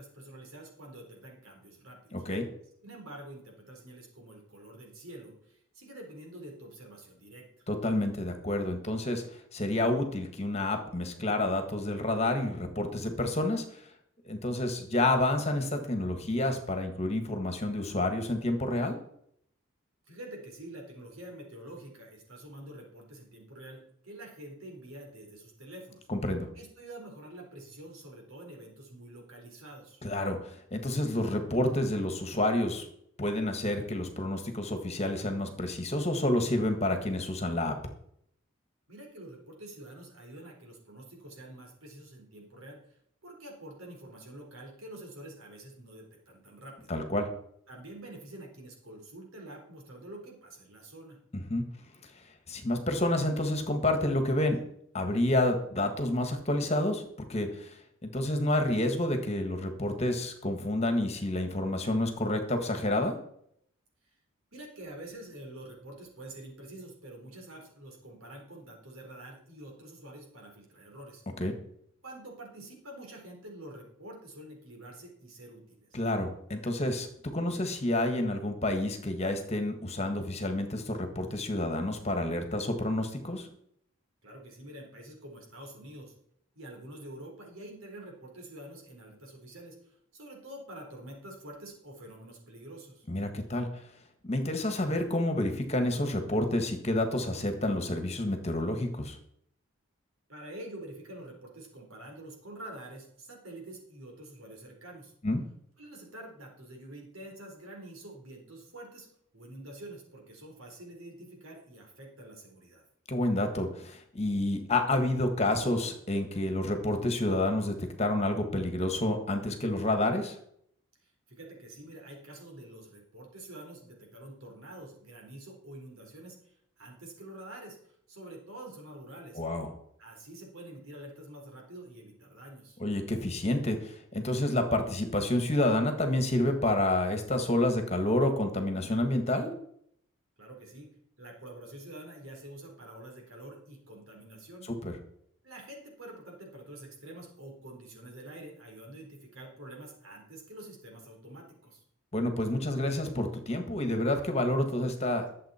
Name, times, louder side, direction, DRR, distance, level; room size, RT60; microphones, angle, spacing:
voice 1, 0.0-2.2 2.8-7.7 20.0-26.1 26.5-30.0 38.9-46.9 47.7-51.2 64.0-64.1 64.5-71.2 72.0-76.0 84.2-86.1 86.6-93.1 100.3-105.1 105.8-109.1 109.3-112.8 121.0-129.4 130.0-132.8 140.4-140.9 141.2-144.7 145.4-151.8, right 1 dB, 75° right, 0 dB, 4.2 m, -47 dB
voice 2, 2.1-2.4 7.7-13.9 14.2-19.0 26.1-26.5 30.0-32.9 33.2-37.8 46.9-47.3 51.3-51.6 52.5-54.6 54.9-57.0 57.3-63.1 71.4-71.5 75.9-83.5 93.1-93.8 94.2-99.2 105.2-105.4 113.1-120.4 129.3-129.7 132.8-139.5 144.8-144.9 152.1-155.2, left 1 dB, 30° left, 6 dB, 1.6 m, -29 dB
20.5 x 7.6 x 4.4 m, 0.69 s
head